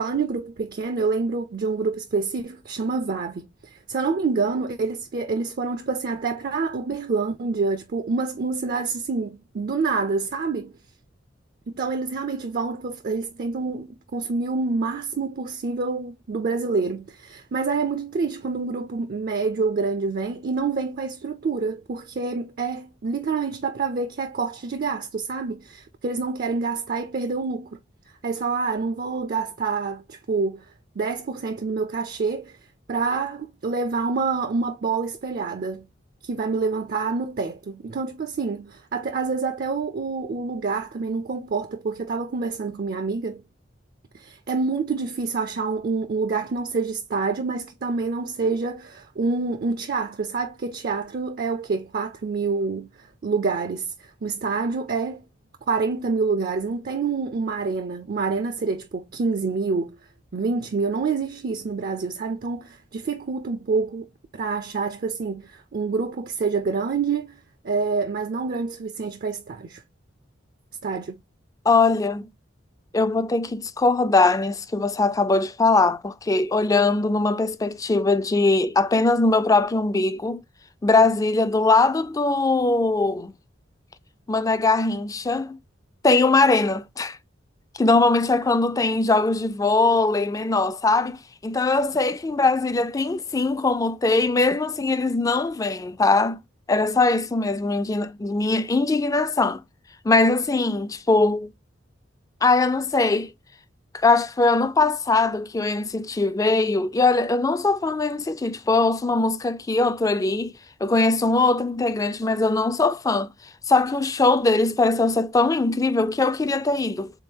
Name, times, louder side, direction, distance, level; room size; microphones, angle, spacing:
voice 1, 0.0-10.7 11.7-27.8 28.2-30.7 31.0-32.6 32.9-35.8 36.2-43.4 44.1-55.3 55.7-60.0 60.3-69.8 70.8-71.2, right 4 dB, 50° right, 0.4 m, -27 dB
voice 2, 71.7-72.3 72.9-80.4 80.8-83.3 84.3-85.6 86.0-87.2 87.8-96.4 96.7-99.6 100.0-101.5 102.4-103.3 103.9-110.5 110.8-113.3 113.7-117.1, left 3 dB, 20° left, 0.3 m, -21 dB
3.6 x 3.6 x 2.7 m
head